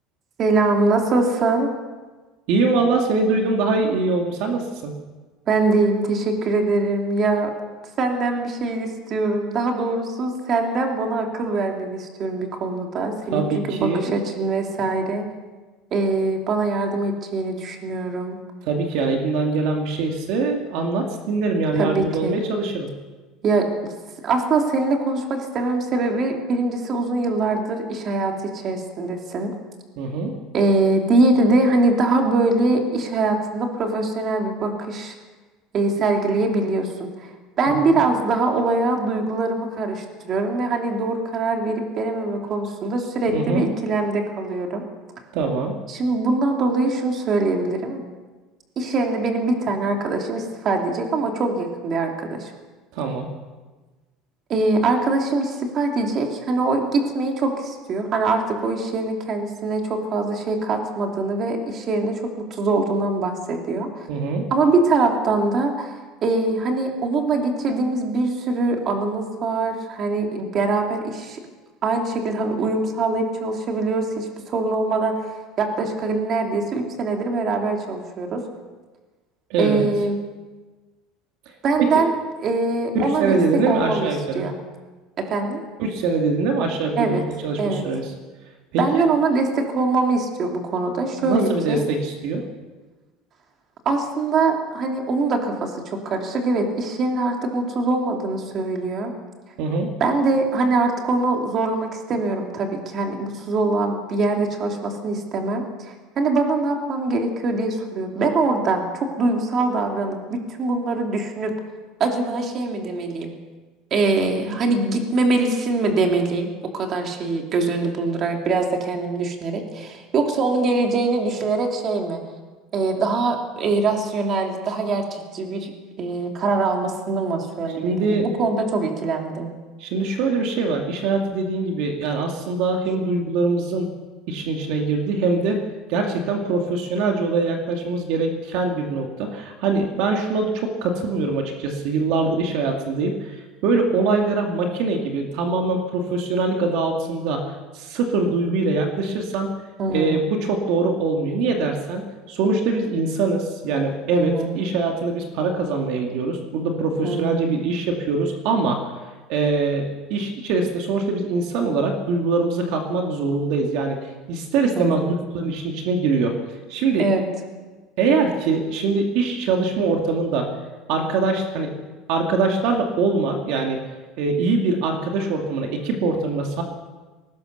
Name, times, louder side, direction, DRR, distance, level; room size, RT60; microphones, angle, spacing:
voice 1, 0.4-1.7 5.5-7.5 8.0-15.2 15.9-18.4 21.7-22.4 23.4-23.7 24.2-29.5 30.5-35.1 35.7-37.3 37.6-44.8 45.9-48.0 48.8-52.5 54.5-64.1 64.5-71.4 71.8-75.3 75.6-78.4 79.6-80.2 81.6-83.4 83.7-84.5 85.2-85.6 87.0-87.2 87.6-87.8 88.8-91.8 93.8-99.1 100.0-111.5 112.0-113.3 113.9-122.2 122.7-125.7 126.0-129.5 149.8-150.4 154.1-154.6 157.0-157.6 164.8-165.2 167.0-167.2, right 3 dB, 30° right, 3 dB, 2.8 m, -23 dB
voice 2, 2.5-4.9 13.3-14.2 18.7-22.9 30.0-30.3 37.7-38.0 43.3-43.6 45.3-45.7 52.9-53.3 64.1-64.5 79.5-79.9 81.8-81.9 83.0-84.5 85.8-88.1 88.7-89.0 91.2-92.4 99.6-99.9 127.8-128.3 129.8-133.9 134.3-135.6 135.9-147.4 147.7-149.5 149.9-158.8 159.3-159.8 160.1-164.0 164.3-165.0 165.3-166.4 166.7-167.1 168.0-170.5 170.9-171.7 172.1-173.8 174.2-176.6, right 3 dB, 55° right, 3 dB, 2.4 m, -23 dB
21.0 x 18.5 x 6.7 m, 1.3 s
cardioid pair, 170°, 0 cm